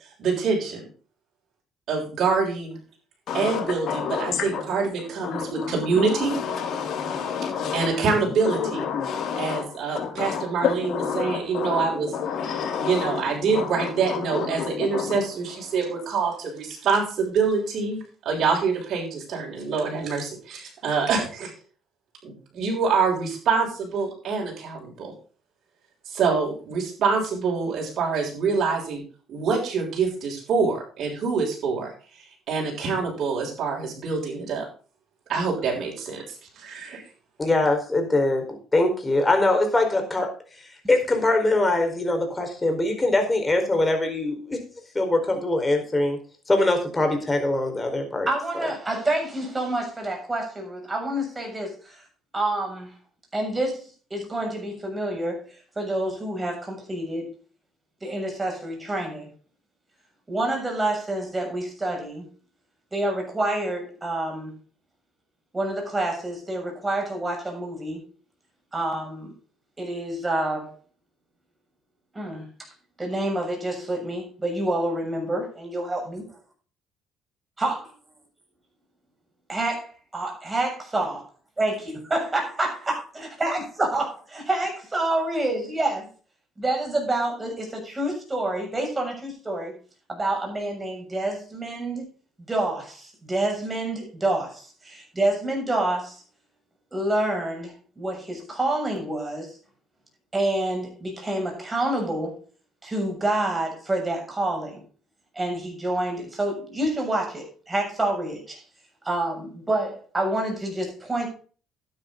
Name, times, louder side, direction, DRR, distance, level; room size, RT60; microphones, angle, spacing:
voice 1, 0.2-0.8 1.9-2.8 3.3-6.4 7.7-8.8 9.4-12.1 12.8-18.0 18.2-21.5 22.2-25.1 26.1-29.0 29.3-31.9 32.5-34.6 35.3-36.2 36.6-37.0, right 5 dB, 60° right, -2 dB, 6.9 m, -25 dB
voice 2, 3.3-4.6 5.2-5.5 6.6-7.9 8.6-9.6 10.0-11.9 12.1-13.2 13.6-13.7 14.1-14.2 14.5-15.1, left 7 dB, 60° left, 3 dB, 3.6 m, -28 dB
voice 3, 37.4-38.4 38.7-40.3 40.9-44.6 44.9-46.2 46.5-48.3, left 2 dB, 15° left, 4 dB, 4.6 m, -22 dB
voice 4, 48.3-52.0 52.3-52.9 53.3-57.3 58.0-59.3 60.3-62.3 62.9-64.6 65.5-68.1 68.7-69.3 69.8-70.7 72.1-72.5 73.0-76.2 77.6-77.9 79.5-79.9 80.1-81.2 81.6-82.9 83.4-86.1 86.6-89.7 90.1-92.1 92.4-96.2 96.9-99.5 100.3-102.4 102.8-104.8 105.4-108.6 109.0-111.3, right 1 dB, 20° right, 1 dB, 7.1 m, -28 dB
12.5 x 10.0 x 4.0 m, 0.39 s
cardioid pair, 100°, 0 cm